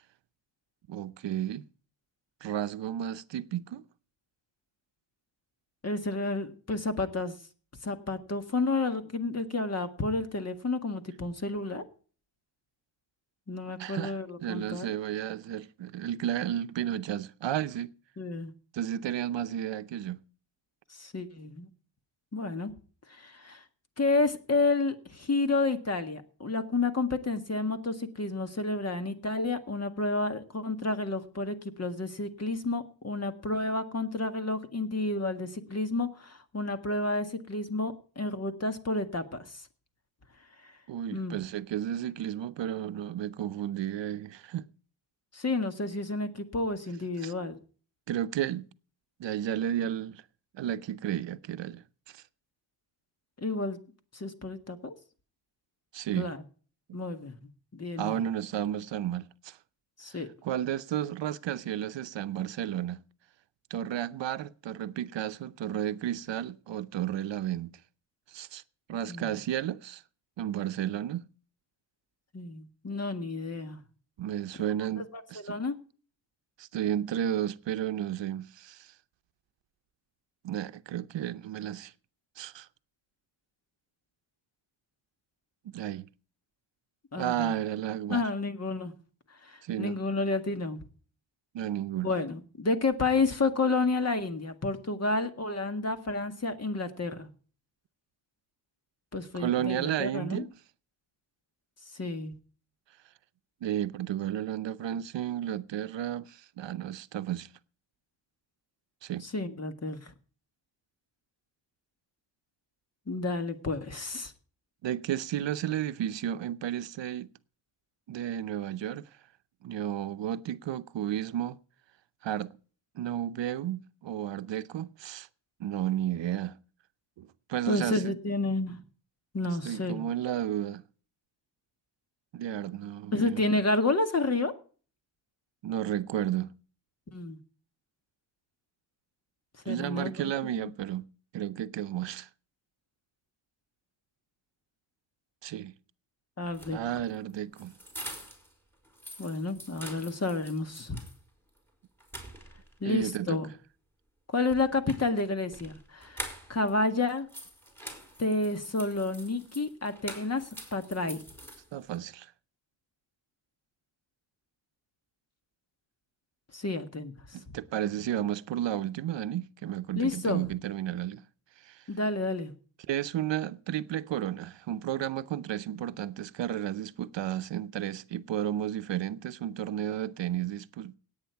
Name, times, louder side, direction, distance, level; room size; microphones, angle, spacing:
voice 1, 0.9-1.6 2.4-3.8 13.8-14.2 14.4-17.9 18.7-20.2 40.9-44.7 47.2-47.3 48.1-48.7 49.2-50.2 50.5-52.2 55.9-56.3 58.0-59.6 60.4-63.0 63.7-67.8 68.3-68.6 68.9-70.0 70.4-71.2 74.2-75.6 76.6-78.9 80.4-81.9 82.4-82.7 85.6-86.1 87.1-88.2 89.6-90.0 91.5-92.1 99.3-100.5 103.6-107.5 109.0-109.2 114.8-117.3 118.1-119.1 119.6-121.6 122.2-122.5 122.9-125.3 125.6-126.5 127.2-128.2 129.4-130.8 132.3-133.5 135.6-136.5 139.7-141.0 141.3-142.3 145.4-145.7 146.7-147.7 152.8-153.4 161.7-162.3 167.3-171.2 171.6-171.8 172.9-181.0, right 11 dB, 75° right, 0.8 m, -32 dB
voice 2, 5.8-7.4 7.8-11.8 13.5-14.9 18.2-18.5 21.0-21.7 22.3-22.7 23.1-23.6 24.0-39.4 41.1-41.4 45.3-47.6 53.4-53.8 54.1-54.9 56.2-56.4 56.9-57.3 57.7-58.2 60.0-60.3 69.1-69.3 72.3-73.8 75.0-75.1 75.4-75.8 87.1-87.5 88.1-88.9 89.4-90.8 92.0-97.3 99.1-100.5 102.0-102.3 109.2-110.1 113.1-114.3 127.7-128.8 129.3-130.1 133.1-134.5 137.1-137.4 139.7-140.3 146.4-146.8 149.2-151.0 152.8-153.5 154.3-156.2 156.5-157.3 158.2-161.2 166.5-167.1 167.5-167.6 170.0-170.4 171.9-172.5, left 3 dB, 35° left, 1.9 m, -30 dB
sound 1, 146.4-148.5 148.8-151.2 151.6-151.7 152.0-152.8 154.4-156.7 157.0-162.0, right 1 dB, 5° left, 4.7 m, -45 dB
17.5 x 8.9 x 4.6 m
cardioid pair, 90°, 45 cm